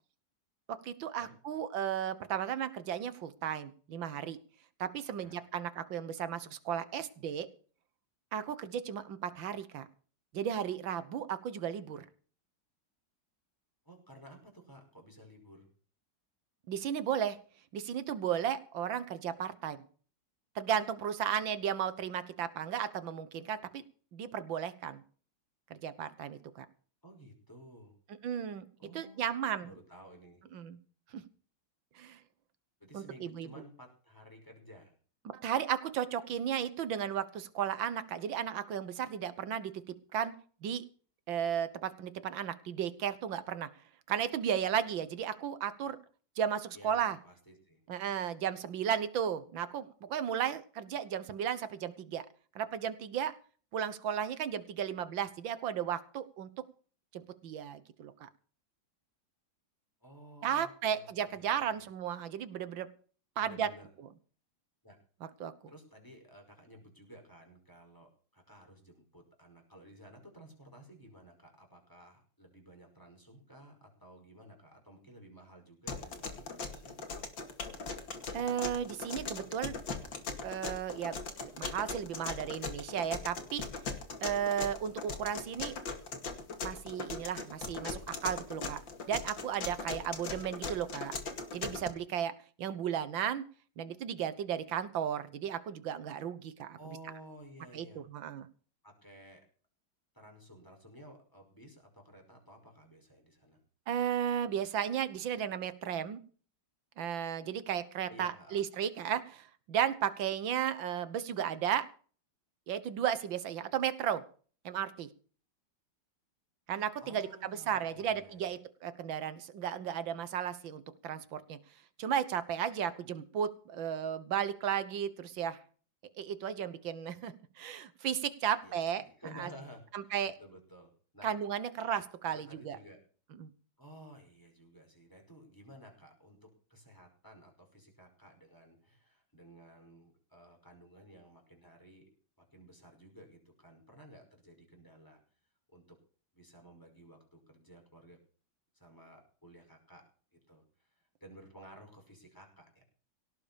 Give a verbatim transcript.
Waktu itu Mhm. aku, eee, pertama-tama kerjanya full time, lima hari. Tapi Mhm. semenjak anak aku yang besar masuk sekolah S D, aku kerja cuma empat hari, Kak. Jadi hari Rabu aku juga libur. Oh, karena apa tuh, Kak, kok bisa libur? Di sini boleh, di sini tuh boleh orang kerja part-time. Tergantung perusahaannya dia mau terima kita apa enggak atau memungkinkan, tapi diperbolehkan kerja part-time itu, Kak. Oh, gitu. Mhm, itu Oh, aku nyaman, baru tahu ini. mhm. Berarti Untuk seminggu cuman ibu-ibu. empat hari kerja? empat hari aku cocokinnya itu dengan waktu sekolah anak, Kak. Jadi anak aku yang besar tidak pernah dititipkan di, eee, tempat penitipan anak, di daycare tuh nggak pernah. Karena itu biaya lagi ya, jadi aku atur jam masuk Iya iya, sekolah pasti sih. heeh, jam sembilan itu. Nah aku pokoknya mulai kerja jam sembilan sampai jam tiga. Kenapa jam tiga? Pulang sekolahnya kan jam tiga lima belas, jadi aku ada waktu untuk jemput dia gitu loh, Kak. Capek, Oke oke. kejar-kejaran semua, jadi bener-bener Bener padat bener. gitu Nah, waktu aku. terus tadi, eee, Kakak nyebut juga kan kalau Kakak harus jemput anak. Kalau di sana tuh transportasi gimana, Kak? Apakah lebih banyak Transum kah atau gimana, Kak? Atau mungkin lebih mahal juga dari Indonesia? Eee, di sini kebetulan, eee, ya mahal sih, lebih mahal dari Indonesia ya, tapi, eee, untuk ukuran sini masih inilah, masih masuk akal gitu loh, Kak. Dan aku ada kayak abodemen gitu loh, Kak. Jadi bisa beli kayak yang bulanan dan itu diganti dari kantor. Jadi aku juga nggak rugi, Kak, aku bisa Oh, iya pakai iya. itu, heeh. Pakai Transum. Transumnya, eee, bis atau kereta atau apa, Kak, biasanya di sana? Eee, biasanya di sini ada yang namanya tram, eee, jadi kayak kereta Iya, heeh. listrik heeh, dan pakainya, eee, bus juga ada, ya itu dua sih biasanya atau metro, M R T. Karena aku tinggal di kota besar ya, Oh, jadi ada iya tiga iya. itu, eee, kendaraan, se nggak nggak ada masalah sih untuk transportnya. Cuma ya capek aja aku jemput, eee, balik lagi, terus ya i i itu aja yang bikin fisik Iya sih. capek, heeh, sampai Betul betul. Nah, kandungannya keras tuh kali Kakak juga, juga mhm. oh, iya juga sih. Nah, itu gimana, Kak, untuk kesehatan atau fisik Kakak dengan dengan, eee, kandungan yang makin hari makin besar juga gitu kan. Pernah nggak terjadi kendala untuk bisa membagi waktu kerja, keluarga, sama kuliah Kakak gitu, dan berpengaruh ke fisik Kakak ya?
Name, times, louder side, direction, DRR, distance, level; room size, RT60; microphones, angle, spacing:
voice 1, 0.7-4.4 4.8-7.5 8.3-9.9 10.3-12.1 16.7-17.4 17.7-19.8 20.6-23.8 24.1-25.0 25.7-26.7 28.2-28.7 28.9-29.7 30.5-30.8 31.1-31.2 32.0-32.2 32.9-33.5 35.3-40.3 40.6-40.8 41.3-43.7 44.1-46.0 46.4-47.2 47.9-52.2 52.6-53.3 53.7-56.5 57.1-58.3 60.4-62.9 63.4-63.7 65.4-65.5 78.3-79.7 80.4-81.2 81.4-83.6 84.2-85.7 86.6-88.8 89.1-91.1 91.5-92.3 92.6-93.4 93.8-96.8 97.7-97.9 98.1-98.5 103.9-106.2 107.0-111.8 112.7-114.2 114.7-115.1 116.7-121.6 122.0-125.6 126.2-129.0 129.4-129.5 129.9-130.3 131.2-132.8 133.4-133.5, right 9 dB, 75° right, 13 dB, 1.9 m, -34 dB
voice 2, 13.8-15.7 27.0-27.9 28.8-30.4 32.8-35.0 46.7-47.8 60.0-61.9 63.4-63.9 64.8-65.0 65.7-77.0 96.8-98.0 98.8-99.4 100.1-103.6 108.1-108.7 117.0-118.6 128.6-130.1 130.4-131.3 132.3-133.0 133.8-136.4 136.7-142.0 142.5-145.2 145.7-145.8 146.3-148.2 148.7-150.0 150.3-152.8, right 1 dB, 10° left, 2 dB, 5.4 m, -54 dB
sound 1, 75.9-91.9, left 4 dB, 70° left, 3.0 m, -39 dB
17.5 x 7.7 x 7.0 m, 0.41 s
omnidirectional pair, 2.1 m